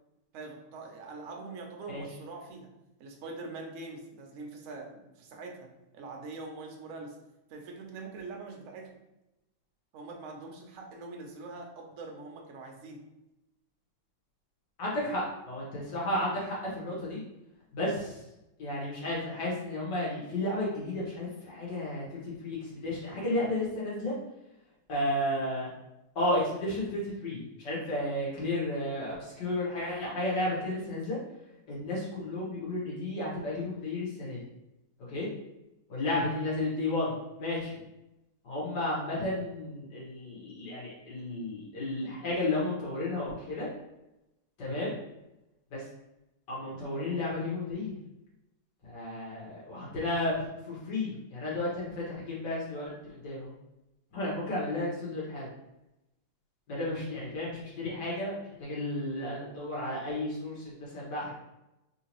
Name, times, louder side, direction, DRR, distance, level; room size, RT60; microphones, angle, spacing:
voice 1, 0.3-2.7 3.0-7.2 7.5-9.0 9.9-13.1, right 3 dB, 65° right, 2 dB, 0.8 m, -43 dB
voice 2, 14.8-17.2 17.7-18.2 18.6-24.1 24.9-25.7 26.2-31.2 31.7-34.4 35.1-35.3 35.9-37.1 37.4-37.8 38.4-43.7 44.6-45.0 45.7-45.8 46.5-47.9 48.8-53.5 54.1-55.5 56.7-58.3 58.6-61.3, left 1 dB, 75° left, -6 dB, 1.9 m, -33 dB
3.7 x 2.8 x 2.9 m, 0.93 s
omnidirectional pair, 1.9 m